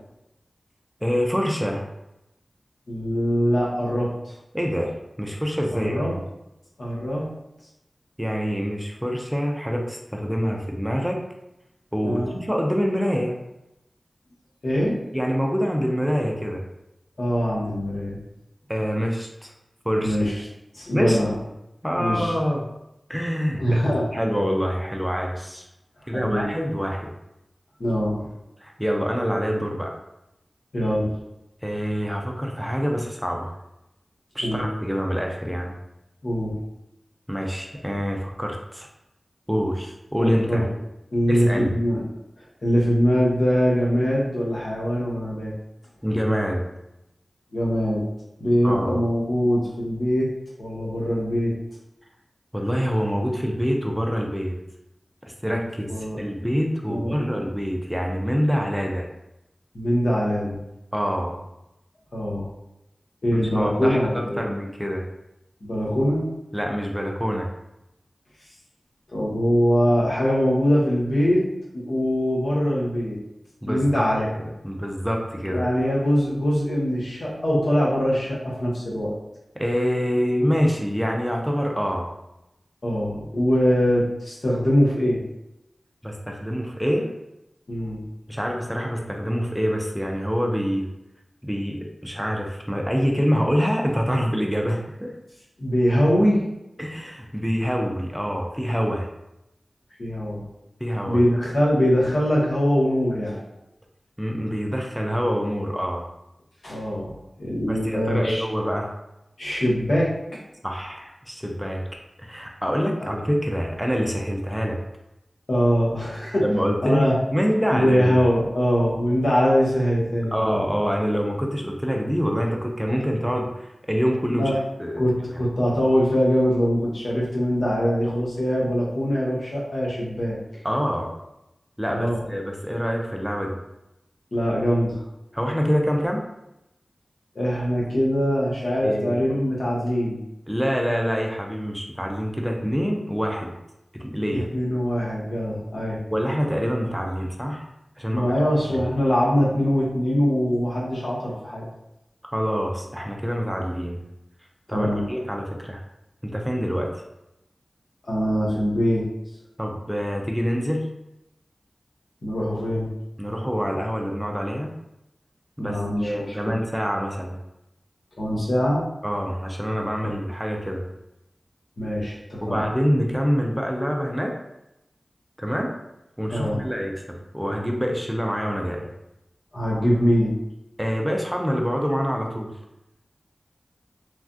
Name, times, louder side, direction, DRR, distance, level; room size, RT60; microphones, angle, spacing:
voice 1, 1.0-1.9 4.5-6.2 8.2-11.2 11.9-13.4 15.1-16.6 18.7-19.5 19.8-20.2 20.9-21.2 21.8-22.7 23.1-25.7 26.1-27.1 28.6-30.0 31.6-33.5 34.3-35.7 37.3-38.9 39.5-40.7 41.3-41.7 46.0-46.7 48.6-49.0 52.5-54.6 55.4-59.1 60.9-61.4 63.5-65.1 66.5-67.5 73.6-74.1 74.6-75.7 79.6-82.1 86.0-87.1 88.3-90.9 91.4-95.1 96.8-99.1 100.8-101.2 104.2-106.1 107.7-108.9 110.6-111.9 112.2-114.8 116.4-117.1 117.3-118.1 120.3-124.5 124.8-125.0 130.6-131.1 131.8-133.6 135.3-136.2 138.8-139.2 140.5-143.5 143.9-144.5 146.1-147.7 148.0-148.3 148.7-148.9 152.2-154.0 154.7-155.8 156.2-156.9 159.6-160.9 163.2-164.7 165.6-167.4 169.0-170.9 172.4-174.3 175.4-175.7 176.2-178.9 180.8-182.5, equal, 5° right, 1 dB, 0.4 m, -26 dB
voice 2, 2.9-4.3 5.7-6.1 6.8-7.3 12.0-12.3 14.6-15.0 17.2-18.2 20.0-20.3 20.7-21.3 22.0-22.3 23.6-24.1 26.1-26.5 27.8-28.3 30.7-31.1 34.4-34.6 36.2-36.6 40.2-40.7 41.1-42.0 42.6-45.5 47.5-48.0 48.4-50.3 50.6-51.6 55.9-56.2 56.9-57.3 59.7-60.6 62.1-62.5 63.2-64.5 65.6-66.3 69.1-71.4 71.7-73.1 73.7-74.3 75.5-79.1 82.8-85.2 87.7-88.0 95.6-96.4 100.0-100.4 101.1-103.4 106.6-108.4 109.4-110.1 115.5-116.4 116.8-117.1 117.7-120.5 124.3-124.6 125.0-130.4 131.9-132.2 134.3-135.0 137.3-140.2 144.3-146.0 148.1-151.7 154.7-155.1 158.0-159.0 162.2-162.9 165.6-166.6 168.2-168.8 171.8-172.7 176.3-176.7 179.5-180.3, equal, 80° left, -6 dB, 0.9 m, -22 dB
3.2 x 2.3 x 2.5 m, 0.89 s
wide cardioid pair, 55°, 0 cm